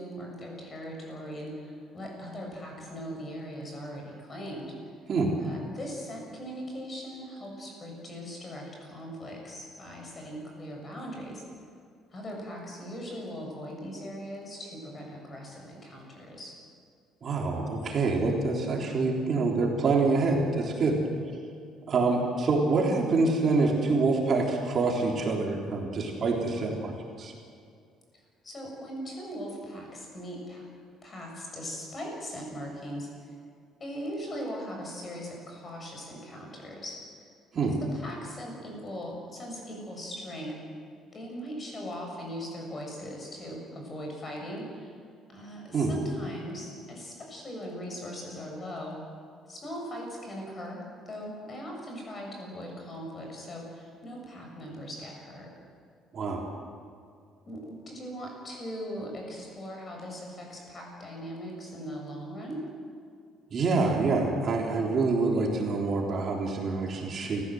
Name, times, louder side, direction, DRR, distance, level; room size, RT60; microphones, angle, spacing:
voice 1, 0.0-4.7 5.4-11.4 12.1-16.6 28.1-30.6 31.0-33.1 33.8-37.0 37.8-40.5 41.1-45.0 45.3-49.0 49.5-55.5 57.5-62.6, equal, 30° left, 0 dB, 7.2 m, -39 dB
voice 2, 17.2-20.9 21.9-26.9 27.2-27.3 37.5-37.7 45.7-45.9 56.1-56.5 63.5-67.4, right 3 dB, 40° right, -1 dB, 3.6 m, -26 dB
29.5 x 15.5 x 7.9 m, 2.3 s
cardioid pair, 140°, 0 cm